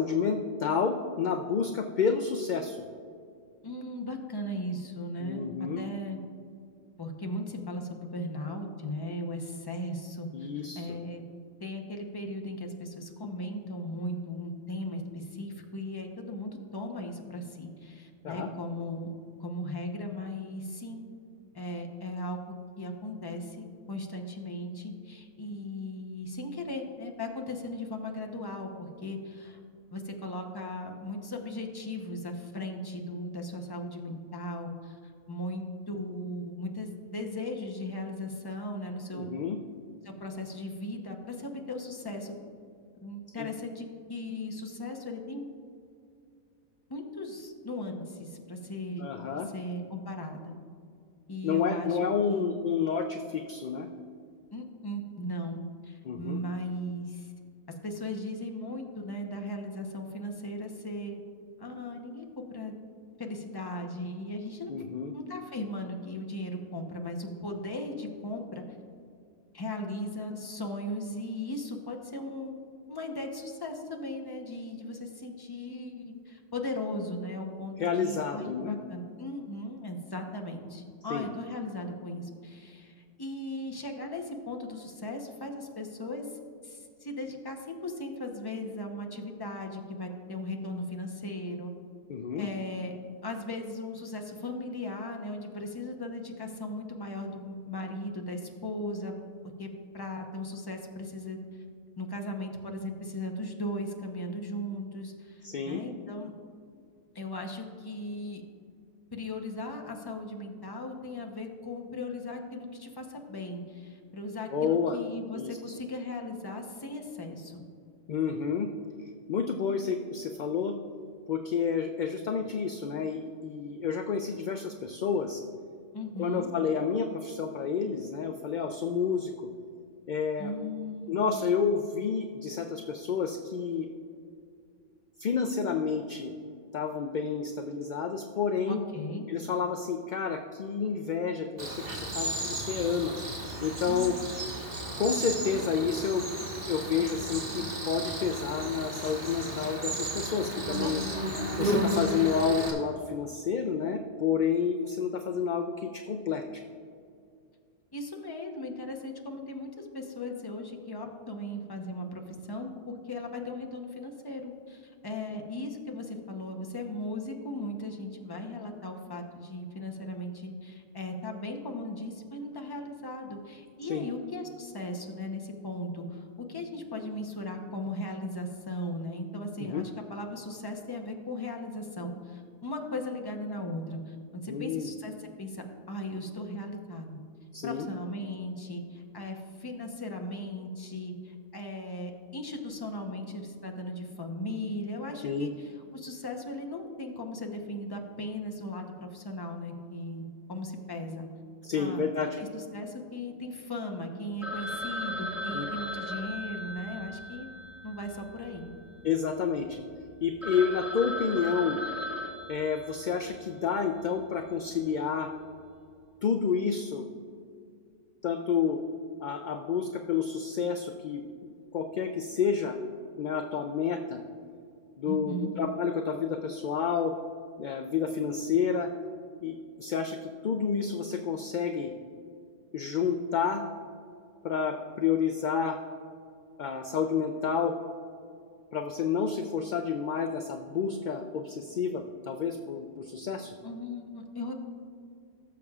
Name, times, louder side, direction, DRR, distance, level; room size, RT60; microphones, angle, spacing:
voice 1, 0.0-2.8 5.2-5.8 10.3-10.9 18.2-18.5 39.1-39.6 43.4-43.5 49.0-49.5 51.4-53.9 56.0-56.4 64.7-65.1 77.8-78.8 81.1-81.2 92.1-92.5 105.4-105.8 114.5-115.0 115.3-115.6 118.1-118.7 119.3-120.7 121.3-125.4 126.2-129.3 130.1-130.5 131.1-133.9 135.2-136.3 136.7-138.8 139.3-143.1 143.6-144.1 145.0-151.0 151.6-156.6 173.9-174.1 179.6-179.8 184.5-184.9 187.5-187.9 195.2-195.5 201.6-202.4 205.5-205.6 209.0-209.8 210.2-211.8 212.5-215.3 216.2-217.0 218.2-218.8 219.2-221.2 221.7-222.8 223.2-224.2 225.0-227.1 227.6-228.9 229.4-231.9 232.7-233.6 234.4-235.8 236.6-237.7 238.7-243.5, left 6 dB, 60° left, 5 dB, 0.5 m, -30 dB
voice 2, 3.6-6.2 7.0-11.2 11.6-19.1 19.4-21.0 21.5-29.6 29.9-39.3 40.0-42.3 43.0-45.5 46.9-49.1 49.5-50.5 51.3-52.0 52.3-52.5 54.5-57.3 57.8-61.2 61.6-62.7 63.2-64.7 65.1-68.6 69.5-72.6 72.9-86.3 86.6-91.7 92.4-92.9 93.2-99.1 99.6-101.4 102.0-106.3 107.1-108.4 109.1-117.7 125.9-126.5 130.4-131.4 138.7-139.3 143.9-144.2 150.8-151.7 157.9-185.1 185.4-187.2 187.6-201.3 201.7-207.5 207.8-208.7 225.1-225.5 243.6-244.5, left 1 dB, 25° left, 2 dB, 0.7 m, -37 dB
Cricket, 141.6-152.7, right 1 dB, 50° right, 1.6 m, -34 dB
Telephone, 204.4-208.8 209.0-209.1 209.7-209.8 210.1-210.2 210.4-213.4, left 1 dB, ahead, 1.7 m, -37 dB
17.0 x 7.0 x 2.4 m, 2.3 s
omnidirectional pair, 1.2 m